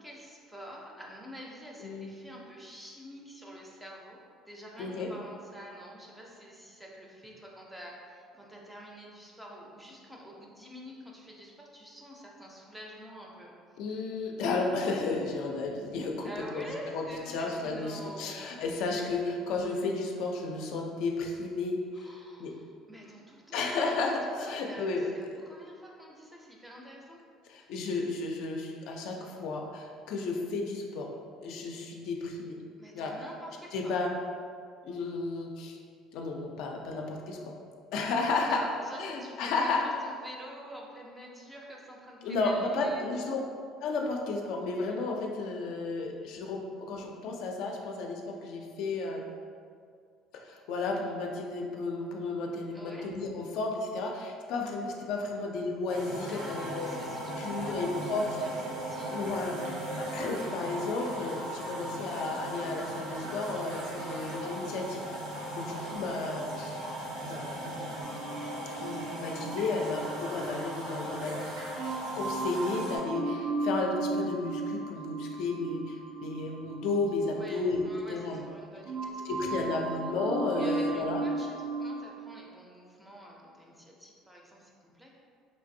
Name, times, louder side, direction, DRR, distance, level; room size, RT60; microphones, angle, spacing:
voice 1, 0.0-13.5 16.2-18.6 21.9-23.7 24.4-27.2 27.6-27.7 32.8-33.9 38.4-43.4 52.7-53.1 56.3-58.5 58.8-59.2 65.5-66.0 77.3-79.3 80.5-85.1, equal, 5° right, -2 dB, 0.4 m, -47 dB
voice 2, 1.8-2.1 4.8-5.1 13.8-16.3 16.9-22.1 22.4-22.5 23.5-25.1 27.5-31.1 31.4-32.6 32.9-33.2 33.7-34.1 34.8-35.8 36.1-37.5 37.9-38.6 39.0-39.9 42.2-43.4 43.8-49.2 50.3-56.9 57.4-58.4 59.1-59.6 60.0-65.0 65.3-66.8 67.2-67.9 68.8-71.4 72.2-77.8 78.1-78.4 79.2-81.2, left 3 dB, 70° left, 1 dB, 0.3 m, -33 dB
sound 1, 55.9-73.0, right 1 dB, 90° right, 0.8 m, -38 dB
sound 2, 68.0-71.3 71.7-78.6 78.8-82.1, right 3 dB, 65° right, 0.4 m, -36 dB
3.2 x 2.5 x 2.6 m, 2.2 s
cardioid pair, 140°, 0 cm